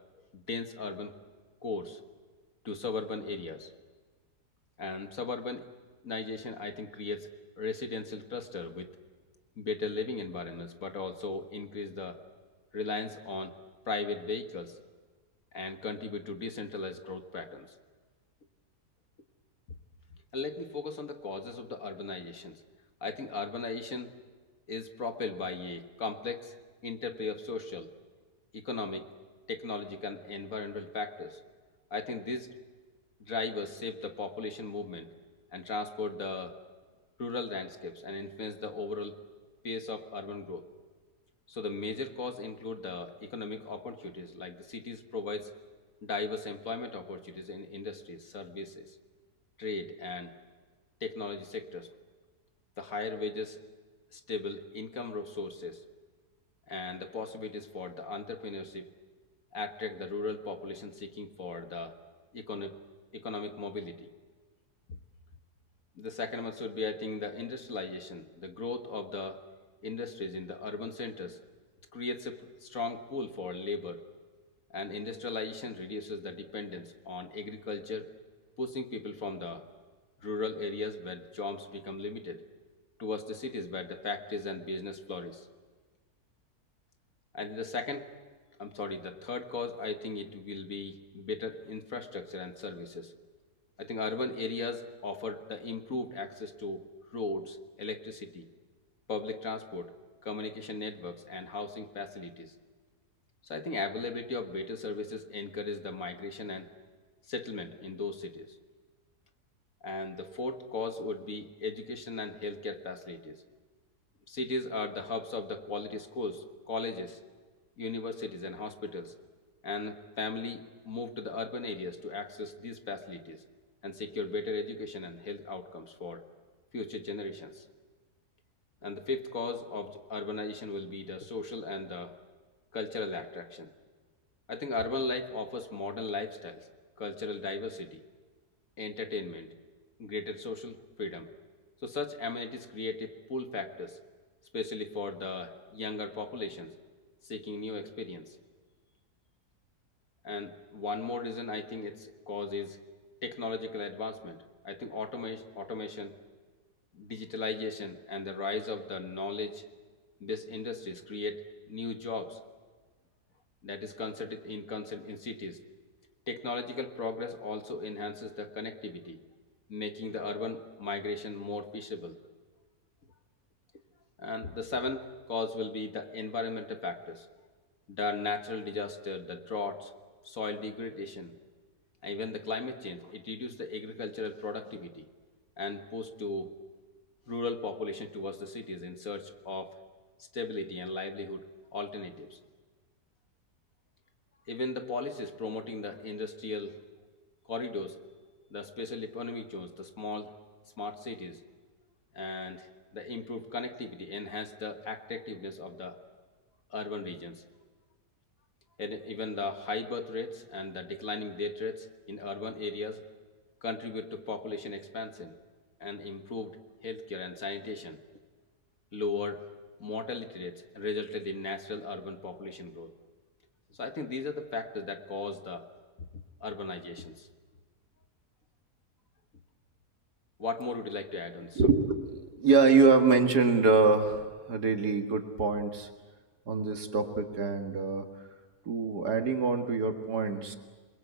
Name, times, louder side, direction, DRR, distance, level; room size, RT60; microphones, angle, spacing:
voice 1, 0.3-1.1 1.6-2.0 2.6-3.7 4.8-5.6 6.0-7.3 7.6-8.9 9.6-12.2 12.7-13.5 13.9-14.8 15.5-17.7 20.3-22.6 23.0-24.1 24.7-26.5 26.8-27.9 28.5-29.1 29.5-31.4 31.9-32.5 33.2-35.1 35.5-36.5 37.2-39.2 39.6-40.6 41.5-45.5 46.0-48.9 49.6-50.3 51.0-51.9 52.8-53.6 54.1-55.8 56.7-58.9 59.5-61.9 62.3-62.8 63.1-64.1 64.9-65.0 65.9-69.4 69.8-71.4 71.9-74.0 74.7-78.1 78.6-79.6 80.2-82.4 83.0-85.5 87.3-88.1 88.6-93.1 93.8-96.8 97.1-98.5 99.1-99.9 100.2-102.5 103.4-106.7 107.3-108.5 109.8-113.4 114.3-117.2 117.8-119.1 119.6-123.4 123.8-126.2 126.7-127.6 128.8-132.1 132.7-133.7 134.5-136.7 137.0-138.0 138.8-139.5 140.0-141.3 141.8-144.0 144.5-146.7 147.2-148.4 150.2-152.8 153.2-154.4 154.6-156.1 156.9-159.7 160.2-162.4 163.6-165.6 166.3-169.2 169.7-172.2 174.2-177.3 177.9-179.9 180.2-181.3 182.0-185.1 185.6-186.5 187.3-189.8 190.3-191.5 191.7-192.4 194.5-196.8 197.5-198.0 198.5-200.3 200.8-201.4 202.1-202.7 202.9-206.0 206.7-207.4 208.8-213.1 213.6-215.4 215.8-218.0 218.9-219.5 219.8-222.9 223.8-225.7 226.0-226.1 226.4-227.3 230.4-231.6, left 3 dB, 55° left, 6 dB, 1.9 m, -37 dB
voice 2, 231.6-235.9 236.5-238.1 238.7-240.6, right 4 dB, 75° right, 5 dB, 2.3 m, -25 dB
28.0 x 21.5 x 8.2 m, 1.4 s
omnidirectional pair, 1.7 m